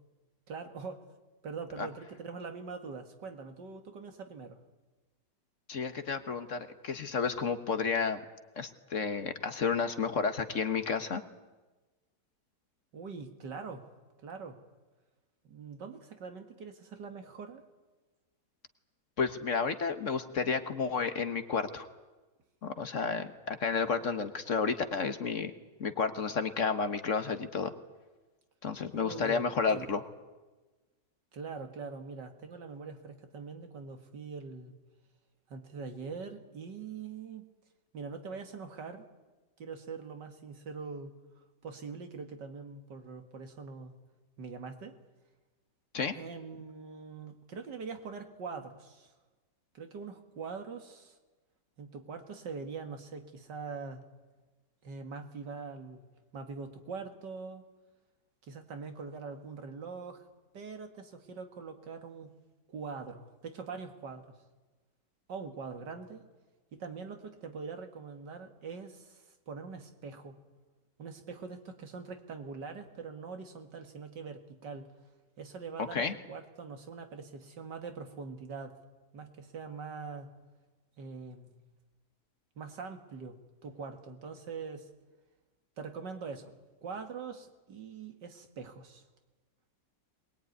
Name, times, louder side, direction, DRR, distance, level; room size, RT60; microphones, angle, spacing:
voice 1, 0.5-1.0 1.4-4.6 12.9-13.9 14.2-14.6 15.4-17.6 28.9-29.9 31.3-34.7 35.5-37.5 37.9-39.1 39.6-41.1 41.6-43.9 44.4-45.0 46.2-49.1 49.7-51.2 51.8-54.0 54.8-56.0 56.3-57.6 58.4-60.2 60.5-62.3 62.7-64.4 65.3-66.2 66.7-70.4 71.0-74.9 75.4-78.8 79.1-80.3 81.0-81.5 82.6-84.9 85.8-86.5 86.8-89.0, right 5 dB, 80° right, 6 dB, 2.5 m, -43 dB
voice 2, 5.7-8.2 8.6-11.2 19.2-21.9 22.6-25.5 25.8-27.7 28.6-30.0 45.9-46.2 75.9-76.1, left 5 dB, 50° left, 9 dB, 1.5 m, -31 dB
22.0 x 21.0 x 9.5 m, 1.2 s
omnidirectional pair, 1.9 m